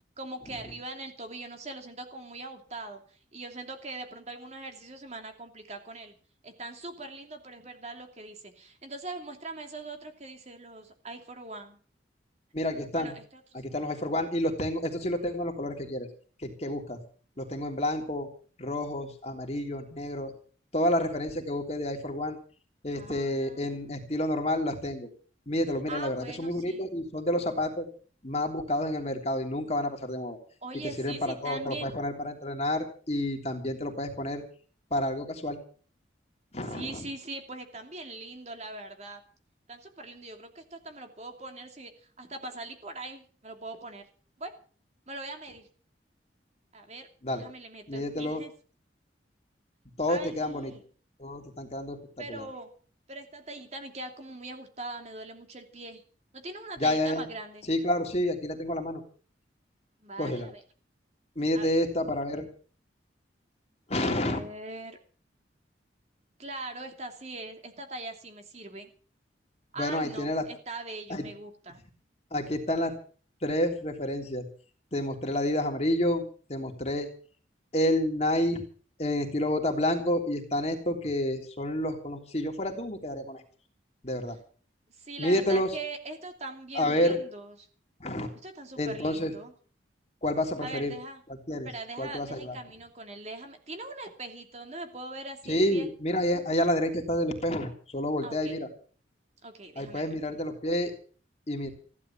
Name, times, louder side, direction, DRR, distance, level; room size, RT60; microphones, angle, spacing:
voice 1, 0.2-6.1 6.4-11.8 12.9-13.9 22.9-23.8 25.9-26.8 30.6-32.0 36.7-39.2 39.7-41.9 42.2-44.1 44.4-44.6 45.1-45.7 46.7-47.1 47.3-48.5 50.1-50.8 52.2-52.7 53.1-56.0 56.3-57.7 60.0-60.6 61.5-61.7 63.9-65.0 66.4-68.9 69.7-71.8 85.0-87.7 88.4-89.5 90.6-91.2 91.6-95.9 98.2-98.6 99.4-100.1, right 2 dB, 35° right, 5 dB, 2.9 m, -41 dB
voice 2, 12.5-13.1 13.5-16.1 16.4-17.0 17.4-18.3 18.6-20.3 20.7-22.4 22.8-25.1 25.5-27.9 28.2-30.4 31.0-34.4 34.9-35.6 36.5-37.1 47.2-47.4 47.9-48.4 50.0-50.7 51.2-52.0 52.3-52.5 56.8-57.3 57.7-59.0 60.2-60.5 61.3-62.5 63.9-64.4 69.8-70.4 71.1-71.2 72.3-72.9 73.4-74.4 74.9-76.2 76.5-77.1 77.7-78.6 79.0-83.4 84.0-84.4 85.2-85.7 86.7-87.2 88.0-88.3 88.8-89.3 90.2-90.9 91.5-91.7 92.0-92.6 95.5-98.7 99.7-100.9 101.5-101.7, left 1 dB, 35° left, 3 dB, 3.3 m, -29 dB
16.0 x 11.0 x 7.3 m, 0.42 s
head